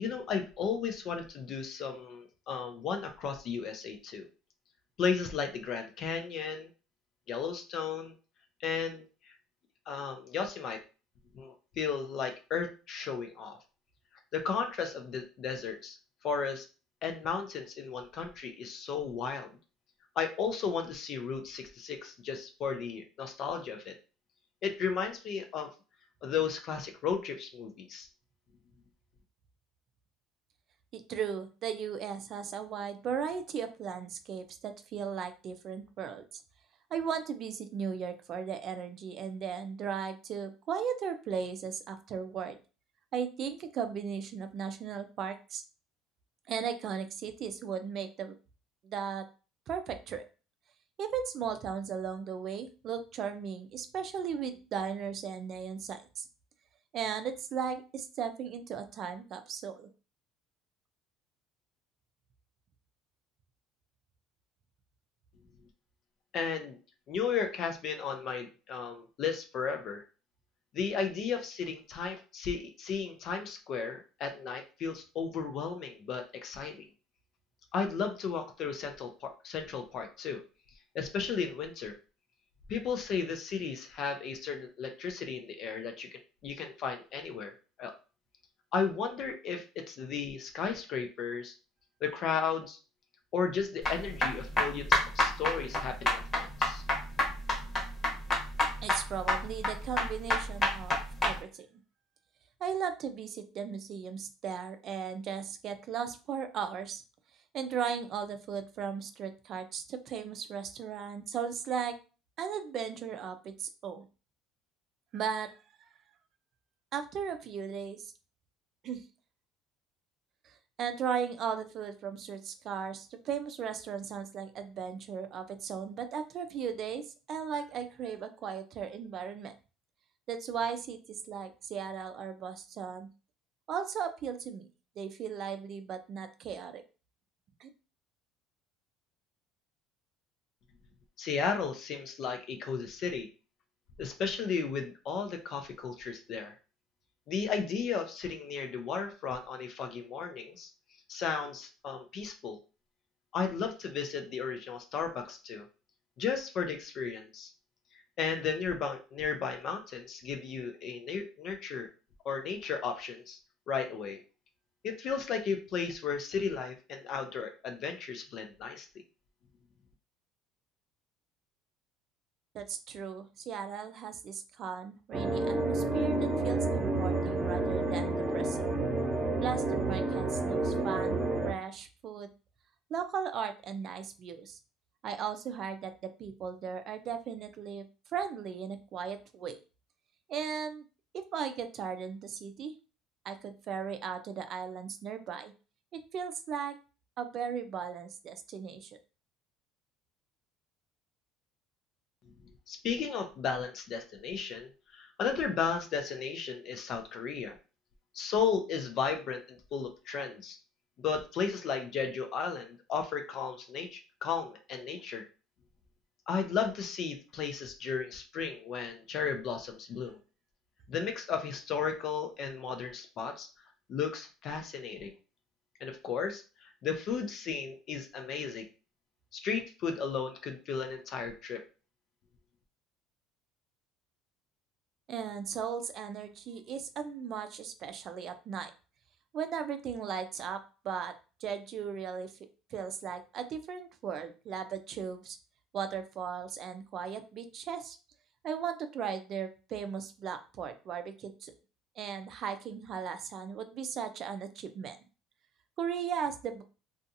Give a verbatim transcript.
You know, I've always wanted to do some um, one across the U S A too. Places like the Grand Canyon, Yellowstone, and um, Yosemite mm, feel like Earth showing off. The contrast of the deserts, forests, and mountains in one country is so wild. I also want to see Route sixty-six just for the nostalgia of it. It reminds me of those classic road trips movies. True, the U S has a wide variety of landscapes that feel like different worlds. I want to visit New York for the energy and then drive to quieter places afterward. I think a combination of national parks and iconic cities would make the that perfect trip. Even small towns along the way look charming, especially with diners and neon signs. And it's like stepping into a time capsule. And New York has been on my um, list forever. The idea of sitting time, see, seeing Times Square at night feels overwhelming but exciting. I'd love to walk through Central Park, Central Park too, especially in winter. People say the cities have a certain electricity in the air that you can you can find anywhere. Uh, I wonder if it's the skyscrapers, the crowds, or just the energy of millions of stories happening at once. It's probably the combination of everything. I love to visit the museums there and just get lost for hours. Enjoying all the food from street carts to famous restaurants sounds like an adventure of its own. But after a few days, and trying all the food from street cars to famous restaurants sounds like adventure of its own. But after a few days, I like I crave a quieter environment. That's why cities like Seattle or Boston also appeal to me. They feel lively but not chaotic. Seattle seems like a cozy city, especially with all the coffee cultures there. The idea of sitting near the waterfront on a foggy mornings sounds um, peaceful. I'd love to visit the original Starbucks too, just for the experience. And the nearby nearby mountains give you a na- nurture or nature options right away. It feels like a place where city life and outdoor adventures blend nicely. That's true. Seattle has this calm, rainy atmosphere that feels comforting rather than depressing. Plus, the market looks fun, fresh food, local art, and nice views. I also heard that the people there are definitely friendly in a quiet way. And if I get tired in the city, I could ferry out to the islands nearby. It feels like a very balanced destination. Speaking of balanced destination, another balanced destination is South Korea. Seoul is vibrant and full of trends, but places like Jeju Island offer calms nat- calm and nature. I'd love to see places during spring when cherry blossoms bloom. The mix of historical and modern spots looks fascinating. And of course, the food scene is amazing. Street food alone could fill an entire trip. And Seoul's energy is unmatched, especially at night, when everything lights up. But Jeju really fe- feels like a different world. Lava tubes, waterfalls, and quiet beaches. I want to try their famous black pork barbecue too. And hiking Halasan would be such an achievement. Korea has the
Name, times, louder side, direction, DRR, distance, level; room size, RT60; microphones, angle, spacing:
voice 1, 0.0-4.3 5.0-6.7 7.3-8.1 8.6-9.3 9.9-10.8 11.3-13.6 14.3-16.0 16.2-16.6 17.0-19.5 20.2-24.0 24.6-25.7 26.2-28.1 66.3-66.8 67.1-70.0 70.7-76.8 77.7-80.4 80.9-82.0 82.7-87.9 88.7-91.5 92.0-92.8 93.3-96.8 141.2-143.3 144.0-146.5 147.3-150.7 151.1-152.6 153.3-155.7 156.2-157.5 158.2-161.9 162.2-163.4 163.7-164.2 164.8-168.9 202.7-207.6 208.1-210.6 211.0-215.3 216.3-220.2 220.9-223.5 223.9-225.1 225.8-228.7 229.3-231.6, left 6 dB, 50° left, 5 dB, 0.4 m, -34 dB
voice 2, 30.9-36.2 36.9-42.6 43.1-45.6 46.5-48.3 48.8-49.3 49.7-50.2 51.0-56.2 56.9-59.9 98.8-100.9 101.2-101.8 102.6-107.0 107.5-112.0 112.4-114.0 115.1-115.5 115.8-115.9 116.9-118.1 118.8-119.0 120.8-129.5 130.3-131.0 131.3-133.1 133.7-134.7 135.0-136.8 137.6-137.7 172.5-178.6 179.4-182.3 182.9-184.6 185.0-187.8 188.1-189.6 190.3-190.8 191.1-192.7 193.2-195.5 196.1-196.7 197.2-198.9 235.1-238.7 239.3-240.6 240.8-241.1 241.4-242.3 242.7-245.4 245.7-248.0 248.4-251.5 252.0-255.0 255.8-256.6, right 7 dB, 45° right, 8 dB, 0.4 m, -37 dB
sound 1, 93.8-101.4, left 2 dB, 25° left, 0.9 m, -29 dB
sound 2, 175.1-181.5, right 2 dB, 25° right, 0.8 m, -30 dB
2.6 x 2.4 x 2.6 m, 0.34 s
cardioid pair, 135°, 0 cm